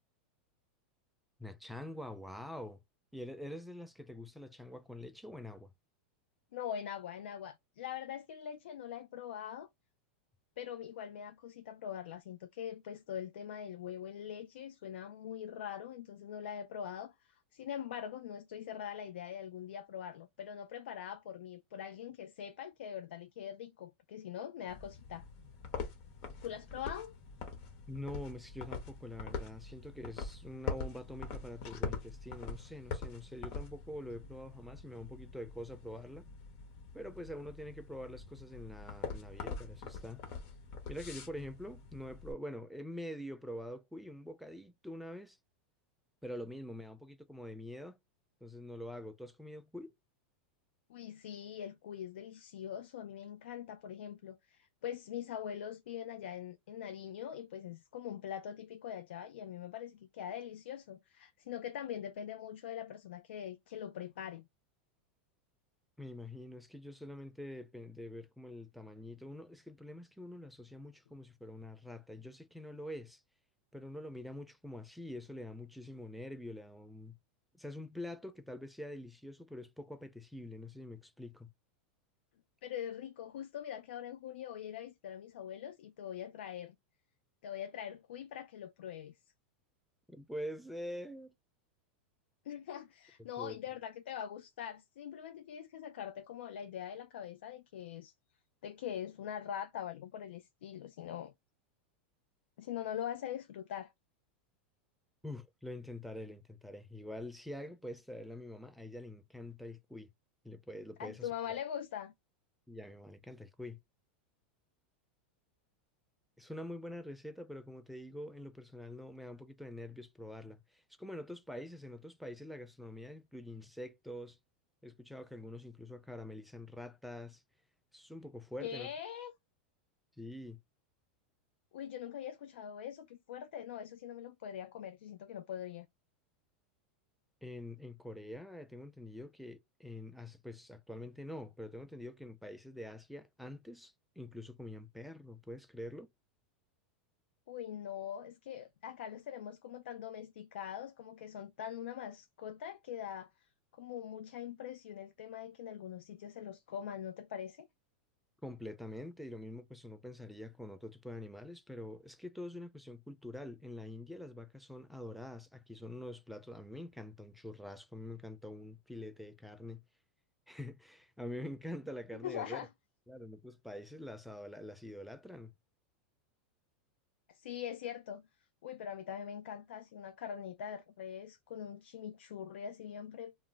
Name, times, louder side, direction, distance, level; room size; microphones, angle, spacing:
voice 1, 1.4-2.8 3.1-5.7 27.9-36.3 36.9-40.2 40.9-45.4 46.2-48.0 48.4-49.9 66.0-73.2 73.7-77.2 77.5-81.5 90.1-91.3 93.4-93.6 105.2-110.1 110.4-111.3 112.7-113.8 116.4-124.4 124.8-127.4 127.9-128.9 130.2-130.6 137.4-146.1 158.4-169.8 170.5-172.7 173.1-175.5, left 1 dB, ahead, 0.4 m, -46 dB
voice 2, 6.5-9.7 10.6-25.2 26.4-27.1 50.9-64.4 82.6-86.8 87.4-89.1 92.5-98.1 98.6-101.3 102.6-103.9 111.0-112.1 128.6-129.3 131.7-135.9 147.5-153.3 153.7-157.7 172.2-172.7 177.3-178.3 178.6-183.3, left 9 dB, 85° left, 0.3 m, -43 dB
sound 1, 24.7-42.3, left 5 dB, 50° left, 1.0 m, -44 dB
2.3 x 2.1 x 3.8 m
hypercardioid pair, 120°, 6 cm